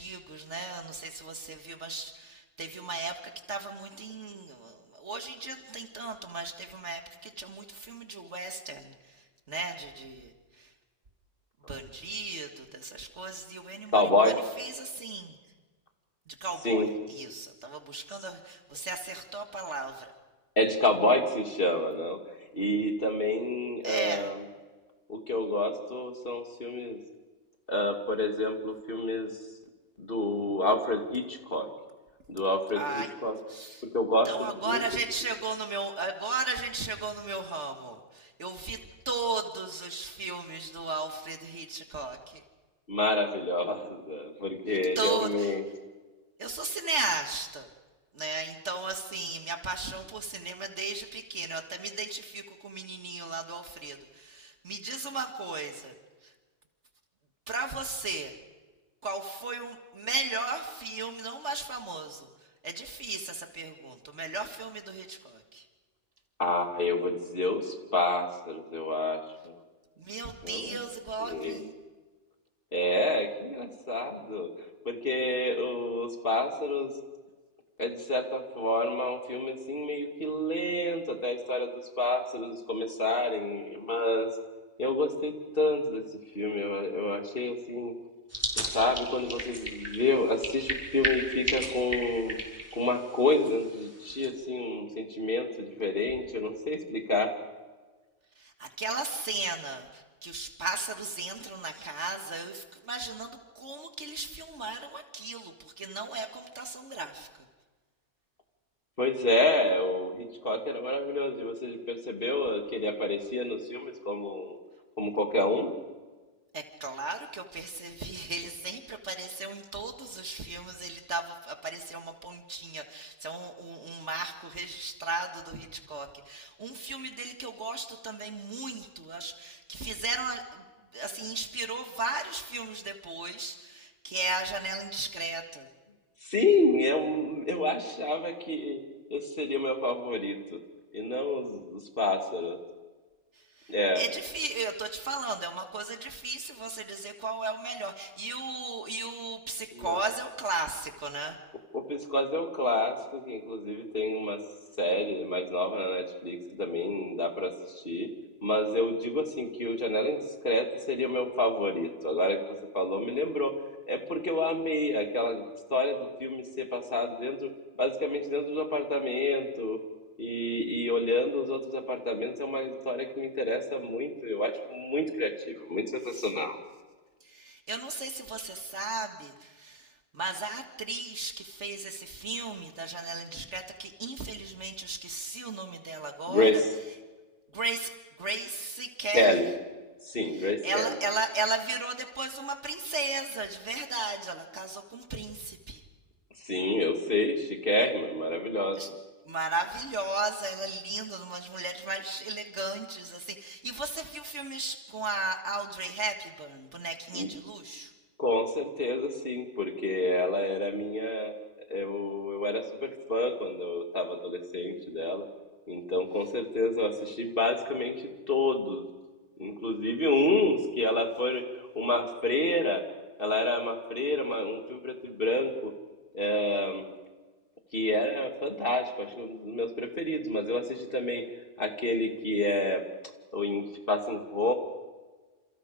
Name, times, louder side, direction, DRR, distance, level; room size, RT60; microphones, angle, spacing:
voice 1, 0.0-3.2 3.5-10.7 11.7-15.4 16.3-20.1 23.8-24.3 32.8-33.1 33.5-33.8 34.3-42.4 45.0-45.6 46.4-47.7 48.1-55.9 56.2-56.3 57.5-58.3 59.0-62.3 62.6-65.7 70.0-71.7 98.4-107.3 116.5-130.6 130.9-135.7 143.4-151.4 176.1-176.3 177.2-186.6 187.5-187.9 188.2-189.5 190.3-195.8 198.7-198.9 199.3-207.9, right 3 dB, 65° right, 5 dB, 2.1 m, -36 dB
voice 2, 13.9-14.3 16.6-16.9 20.6-22.2 22.5-24.4 25.1-27.0 27.7-29.4 30.0-31.7 32.3-33.4 33.8-34.8 42.9-45.6 66.4-69.6 70.4-70.8 71.2-71.6 72.7-74.5 74.8-76.9 77.8-81.7 82.0-84.3 84.8-87.9 88.6-92.4 92.7-97.3 109.0-114.6 115.0-115.7 136.2-138.8 139.1-140.6 140.9-142.6 143.7-144.0 149.7-150.0 151.7-154.4 154.8-158.1 158.4-162.4 162.7-163.5 163.9-165.4 165.7-167.5 167.8-169.8 170.2-176.6 186.3-186.7 189.1-189.5 190.0-191.0 196.4-198.8 207.1-207.3 208.2-211.4 211.7-215.3 215.7-218.9 219.4-222.8 223.2-225.7 226.1-226.9 227.7-231.2 231.6-232.8 233.3-234.5, left 1 dB, 45° left, 3 dB, 2.8 m, -29 dB
sound 1, 88.3-94.3, equal, 10° right, 4.7 m, -35 dB
29.0 x 28.5 x 5.1 m, 1.3 s
omnidirectional pair, 1.3 m